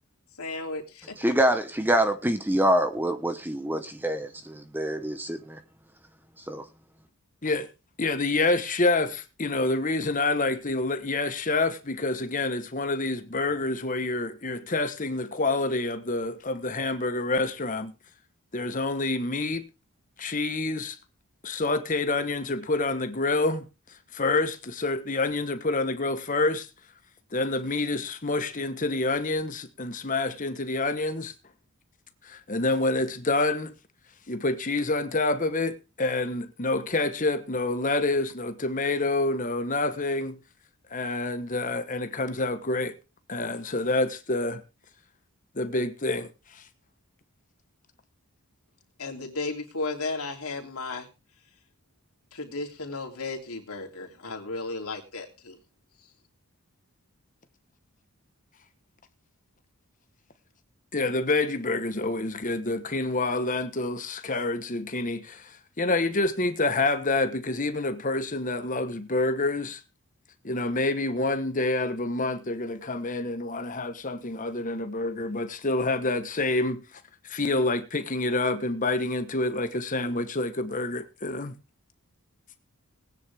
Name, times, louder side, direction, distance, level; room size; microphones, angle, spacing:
voice 1, 0.4-1.2 49.0-51.1 52.3-55.6, left 3 dB, 80° left, 3.3 m, -34 dB
voice 2, 1.2-5.6 6.5-6.6, right 1 dB, 10° right, 1.0 m, -25 dB
voice 3, 8.0-17.9 18.5-19.6 20.2-21.0 21.4-26.7 27.3-31.3 32.2-33.7 34.3-40.4 40.9-43.0 43.3-44.6 45.5-46.6 60.9-69.8 70.4-76.8 77.2-81.6, left 2 dB, 35° left, 1.3 m, -27 dB
19.0 x 10.0 x 3.6 m
head